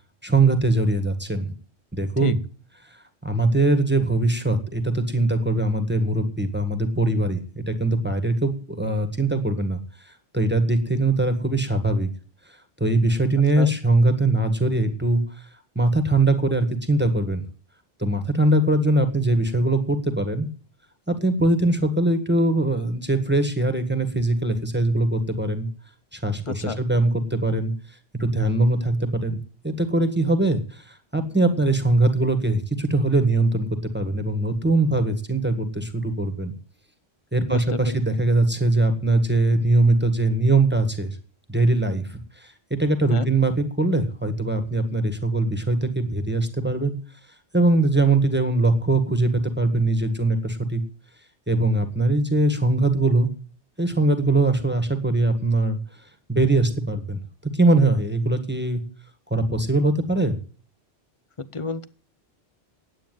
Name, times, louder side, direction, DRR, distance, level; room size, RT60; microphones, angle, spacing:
voice 1, 0.2-1.5 1.9-2.4 3.2-9.8 10.3-12.1 12.8-15.2 15.7-17.4 18.0-20.5 21.1-25.7 26.1-27.7 28.2-33.7 33.9-36.5 37.3-41.2 41.5-46.9 47.5-50.8 51.5-53.3 53.8-55.8 56.3-58.8 59.3-60.4, right 2 dB, 10° right, 8 dB, 1.6 m, -21 dB
voice 2, 26.5-26.8 37.5-38.0 43.1-43.3 61.4-61.9, left 4 dB, 30° left, 14 dB, 0.8 m, -30 dB
10.0 x 8.8 x 9.2 m, 0.40 s
omnidirectional pair, 1.1 m